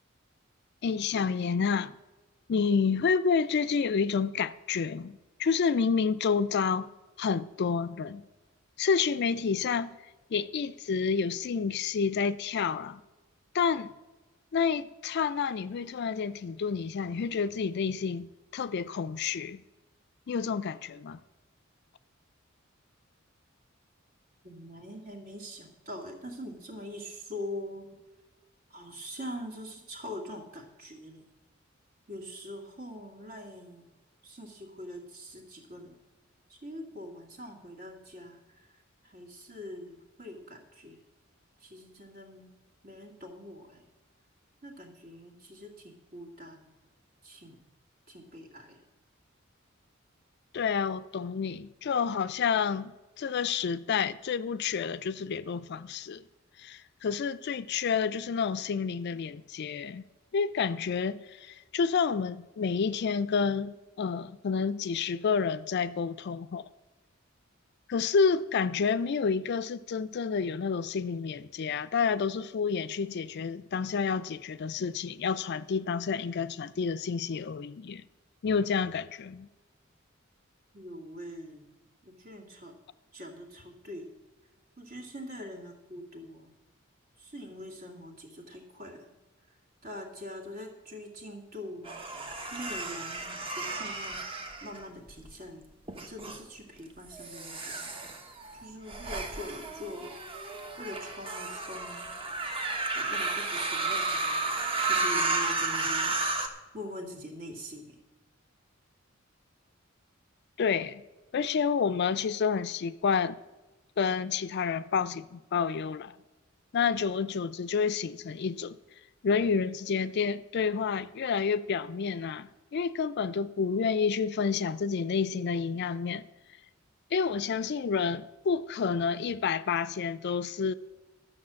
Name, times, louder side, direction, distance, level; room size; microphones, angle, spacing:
voice 1, 0.8-1.9 2.5-6.9 7.2-8.2 8.8-10.0 10.3-13.0 13.5-13.9 14.5-18.3 18.5-19.6 20.3-21.2 50.5-56.2 56.6-60.0 60.3-66.7 67.9-78.0 78.4-79.5 110.6-111.0 111.3-113.4 114.0-116.1 116.7-118.8 119.2-126.3 127.1-130.7, left 6 dB, 55° left, 0.4 m, -29 dB
voice 2, 24.4-27.9 28.7-31.2 32.1-33.9 34.2-36.0 36.5-41.0 41.6-42.5 42.8-43.8 44.6-46.7 47.2-47.6 48.1-48.8 80.7-81.7 82.0-82.7 83.1-84.1 84.8-86.5 87.2-89.1 89.8-91.9 92.5-94.2 94.6-95.6 96.1-97.9 98.5-100.2 100.8-102.1 102.9-104.4 104.8-108.0, left 1 dB, 50° right, 2.3 m, -43 dB
sound 1, 91.8-95.3 95.9-96.4 97.1-106.5, right 3 dB, 25° right, 1.1 m, -33 dB
12.0 x 6.4 x 7.4 m
head